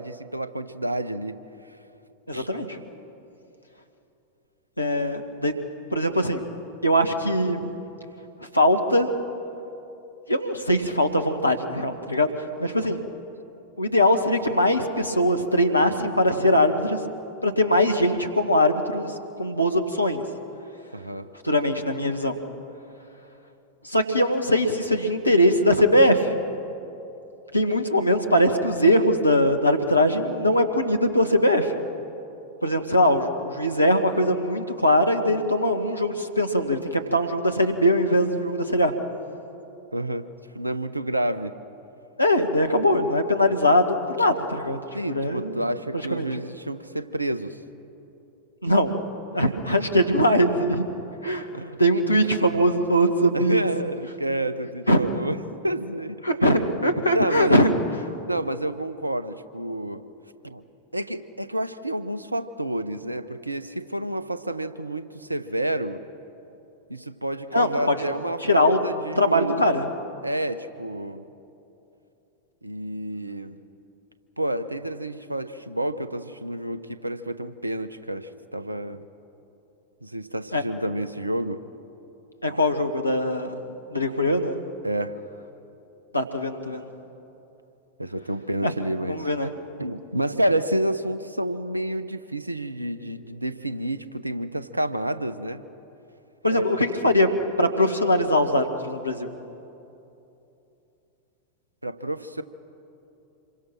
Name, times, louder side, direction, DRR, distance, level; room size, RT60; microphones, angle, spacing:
voice 1, 0.0-1.3 1.7-1.8 2.3-2.5 20.9-21.3 39.9-41.5 44.9-47.6 51.5-51.8 53.3-55.4 55.6-56.2 57.1-57.6 58.3-60.1 60.4-60.6 60.9-66.0 66.9-69.8 70.2-71.2 72.6-73.6 74.4-79.1 80.0-81.6 84.8-85.2 88.0-89.3 89.8-95.6 96.5-96.7 97.0-97.1 101.8-102.4, right 1 dB, 85° right, 14 dB, 0.8 m, -29 dB
voice 2, 2.3-2.8 4.8-5.5 5.9-6.4 6.8-7.8 8.5-9.1 10.3-13.0 13.8-17.0 17.4-20.2 21.4-22.4 23.8-26.4 27.5-31.8 32.6-38.9 42.2-44.8 45.1-45.6 46.1-46.3 48.6-48.9 49.3-50.8 51.2-51.5 51.8-53.6 54.9-55.1 56.2-57.7 67.5-68.1 68.4-68.8 69.2-69.9 80.5-80.6 82.4-83.6 83.9-84.6 86.1-86.8 88.6-88.7 89.1-89.5 96.4-97.3 97.6-99.3, left 1 dB, 85° left, 5 dB, 1.6 m, -21 dB
26.5 x 23.0 x 6.1 m, 2.9 s
figure-of-eight pair, 90°, 0 cm